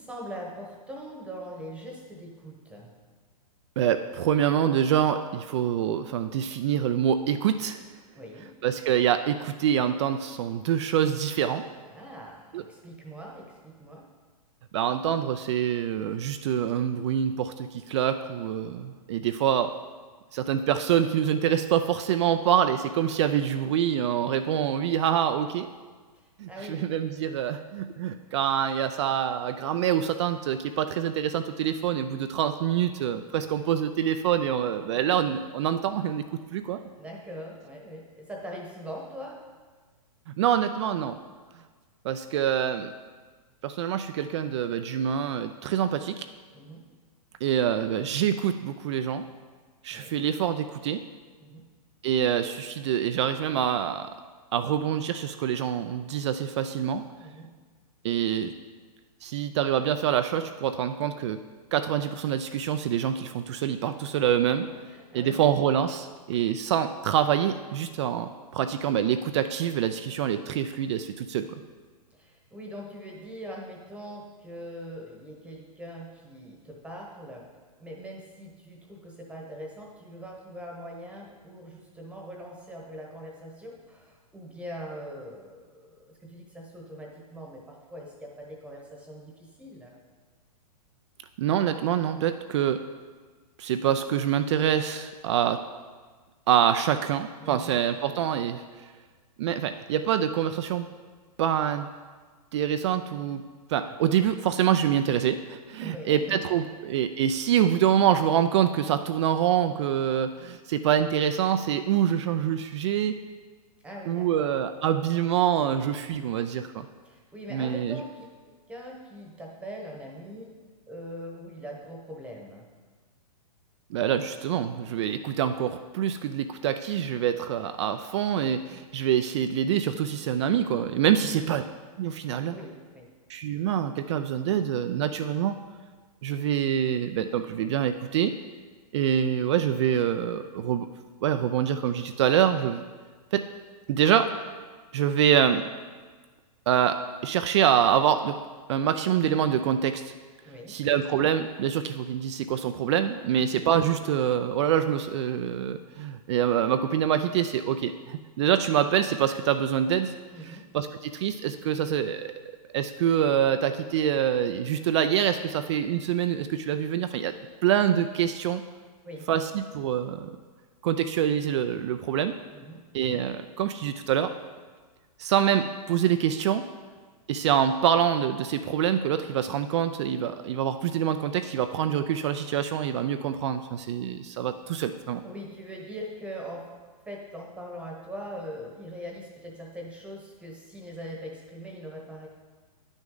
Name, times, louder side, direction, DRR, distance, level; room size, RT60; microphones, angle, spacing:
voice 1, 0.0-2.9 8.1-8.5 11.9-14.1 26.2-26.8 28.2-28.3 37.0-39.4 46.5-46.9 49.9-50.1 51.4-51.6 57.2-57.5 64.9-65.4 72.1-77.5 77.8-90.0 97.4-97.8 105.8-106.4 106.7-106.8 113.8-114.5 117.0-120.5 120.9-122.6 131.2-131.5 132.5-133.1 150.4-150.8 160.3-160.7 169.0-169.5 172.5-172.8 185.2-186.7 187.0-192.3, equal, 5° right, -1 dB, 1.1 m, -42 dB
voice 2, 3.8-7.8 8.6-11.6 12.5-12.6 14.7-19.7 20.3-25.7 26.4-36.2 36.5-36.8 40.3-41.2 42.0-42.9 43.6-46.3 47.4-49.2 49.8-51.0 52.0-54.1 54.5-57.0 58.0-58.5 59.2-61.4 61.7-64.7 65.1-71.6 91.4-92.8 93.6-95.6 96.5-98.6 99.4-100.9 101.4-101.9 102.5-103.4 103.7-113.1 114.1-116.9 117.5-118.0 123.9-131.6 132.0-132.5 133.3-135.6 136.2-138.3 138.9-140.9 141.2-142.8 143.3-143.4 143.9-144.3 144.9-145.7 146.7-148.4 148.7-150.1 150.7-160.1 160.7-162.3 162.7-167.3 167.6-168.6 169.3-170.3 170.8-172.4 172.9-174.3 175.2-176.6 177.3-185.2, right 9 dB, 45° right, 8 dB, 0.4 m, -25 dB
10.0 x 6.2 x 3.8 m, 1.4 s
hypercardioid pair, 130°, 20 cm